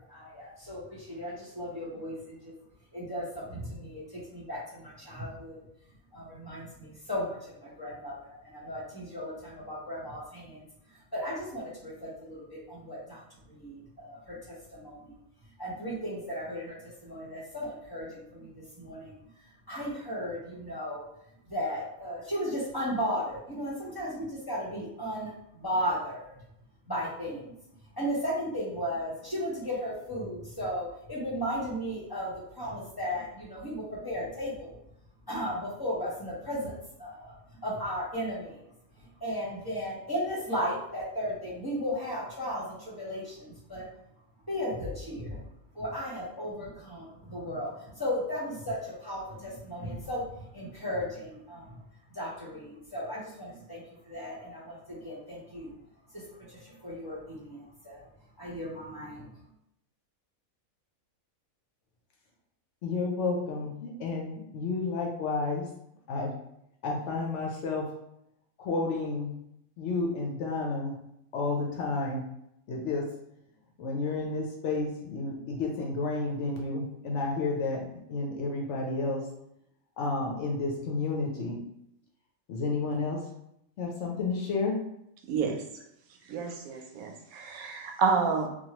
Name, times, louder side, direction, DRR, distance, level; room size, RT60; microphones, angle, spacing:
voice 1, 0.1-2.5 2.9-5.6 6.1-10.6 11.1-13.2 13.5-15.1 15.6-16.8 17.0-19.2 19.7-21.0 21.5-26.4 26.9-27.5 27.9-34.7 35.3-38.6 39.2-43.9 44.5-45.4 45.7-51.8 52.1-55.7 56.1-56.2 56.5-58.1 58.4-59.3, equal, 20° left, -7 dB, 0.8 m, -35 dB
voice 2, 62.8-65.7 66.1-66.3 66.8-67.9 68.6-69.3 69.8-71.0 71.3-72.2 72.7-73.0 73.8-79.2 80.0-81.6 82.5-83.2 83.8-84.8, left 3 dB, 65° left, 0 dB, 0.8 m, -31 dB
voice 3, 86.3-88.5, right 5 dB, 90° right, 3 dB, 1.0 m, -29 dB
3.0 x 2.3 x 2.9 m, 0.78 s
omnidirectional pair, 1.4 m